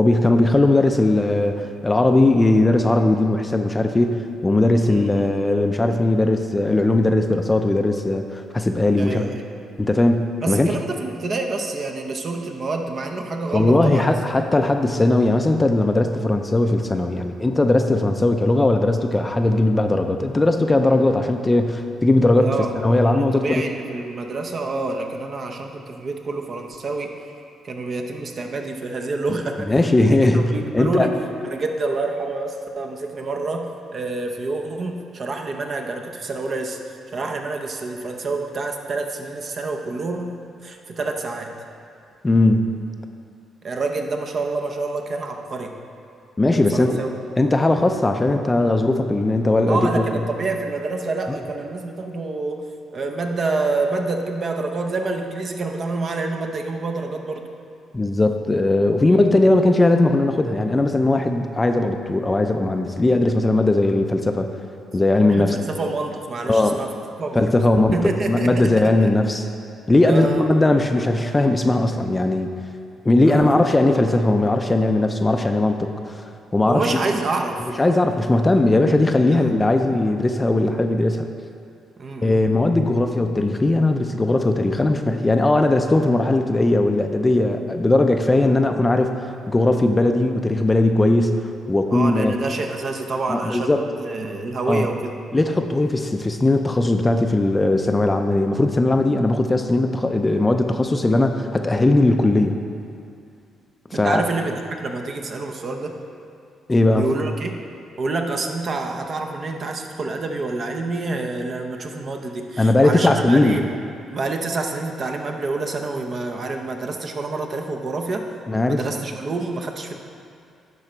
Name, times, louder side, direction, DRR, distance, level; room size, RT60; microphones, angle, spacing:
voice 1, 0.0-9.2 9.8-10.7 13.5-23.5 29.7-31.1 42.2-42.8 46.4-46.9 47.4-49.9 51.3-51.4 57.9-64.5 64.9-65.6 66.5-66.8 67.4-67.9 68.3-69.5 69.9-72.5 73.0-76.2 76.5-76.9 77.8-81.3 82.2-92.3 93.3-93.8 94.7-94.9 95.3-102.6 103.9-104.2 106.7-107.1 112.6-113.6 118.5-118.8, left 2 dB, 20° left, 6 dB, 0.4 m, -19 dB
voice 2, 4.9-5.3 8.9-9.4 10.4-14.1 22.4-27.1 27.6-29.7 30.1-31.1 31.5-36.8 37.1-40.3 40.6-41.5 43.6-45.8 46.5-47.1 49.7-57.5 59.0-59.2 65.3-66.9 67.2-67.5 67.9-69.1 70.0-70.5 73.2-73.6 76.7-77.6 79.3-79.5 82.0-82.4 91.9-95.1 103.9-106.0 106.9-107.6 108.0-113.7 114.1-118.2 118.7-119.9, right 3 dB, 45° right, 3 dB, 0.7 m, -27 dB
11.0 x 3.9 x 4.4 m, 2.4 s
cardioid pair, 90°, 0 cm